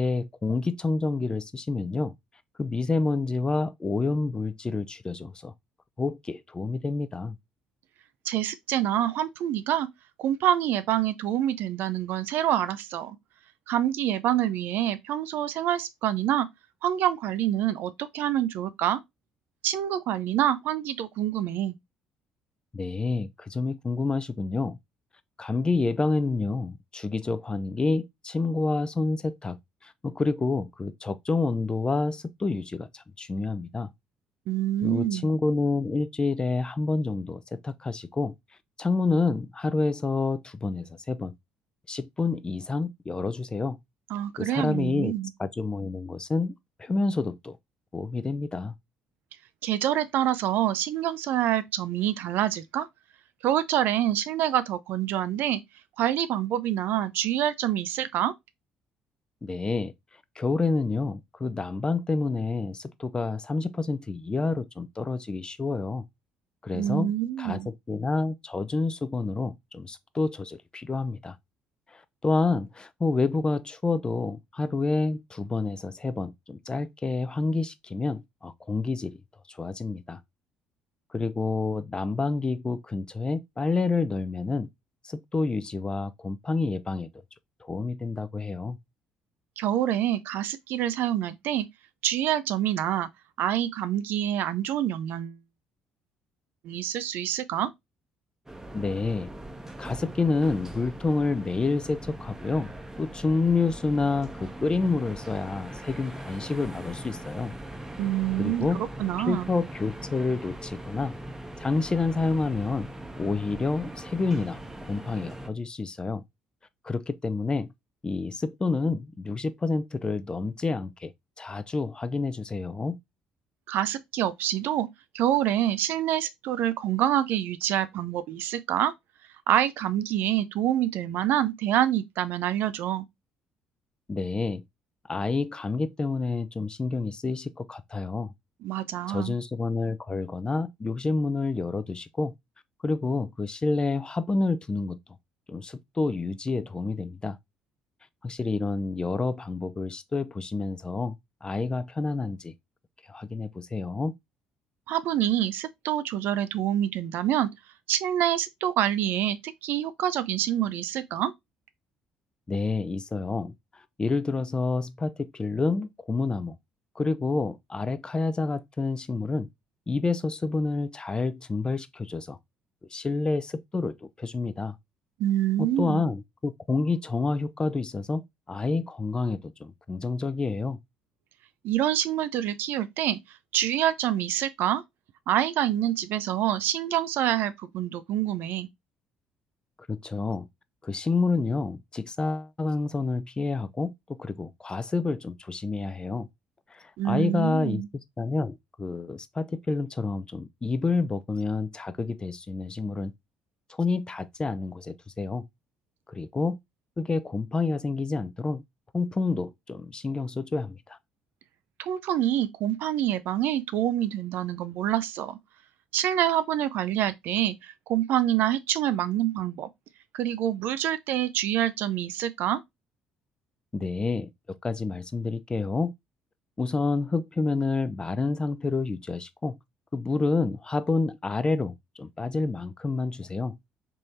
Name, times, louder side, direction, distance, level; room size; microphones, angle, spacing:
voice 1, 0.0-2.1 2.6-5.5 6.0-7.4 22.7-24.8 25.4-33.9 34.8-38.3 38.8-41.3 41.9-43.8 44.4-46.5 46.8-47.6 47.9-48.7 59.4-59.9 60.4-66.1 66.6-67.1 67.4-71.3 71.9-79.2 79.5-80.2 81.1-84.7 85.0-87.1 87.6-88.8 98.7-99.3 99.8-102.7 103.0-107.5 108.4-108.8 109.3-111.1 111.6-112.9 113.2-114.6 114.9-116.2 116.8-117.7 118.0-121.1 121.4-123.0 134.1-134.6 135.1-138.3 139.1-142.3 142.8-145.0 145.5-147.4 148.2-151.2 151.4-152.5 153.1-154.1 162.5-163.5 164.0-166.6 167.0-169.5 169.9-172.4 172.9-174.8 175.6-180.8 189.9-190.5 190.8-196.3 196.7-197.8 198.2-203.1 203.8-205.5 206.1-206.6 207.0-208.6 208.9-211.0 223.7-224.3 224.6-225.9 226.6-229.6 229.9-233.6, left 3 dB, 20° left, 0.4 m, -28 dB
voice 2, 8.2-9.9 10.2-13.2 13.7-16.5 16.8-19.0 19.6-21.7 34.5-35.3 44.1-45.3 49.6-52.9 53.4-55.6 56.0-58.3 66.7-67.7 89.6-91.7 92.0-93.1 93.4-95.4 96.6-97.7 108.0-109.5 123.7-124.9 125.1-128.9 129.5-133.0 138.6-139.3 154.9-157.5 157.9-161.3 175.2-176.0 181.6-183.2 183.5-184.8 185.3-188.7 197.0-197.9 211.8-215.4 215.9-219.7 220.1-222.6, right 11 dB, 55° right, 0.3 m, -26 dB
sound 1, 98.5-115.5, right 1 dB, 10° right, 0.7 m, -41 dB
3.5 x 3.1 x 2.6 m
figure-of-eight pair, 50°, 4 cm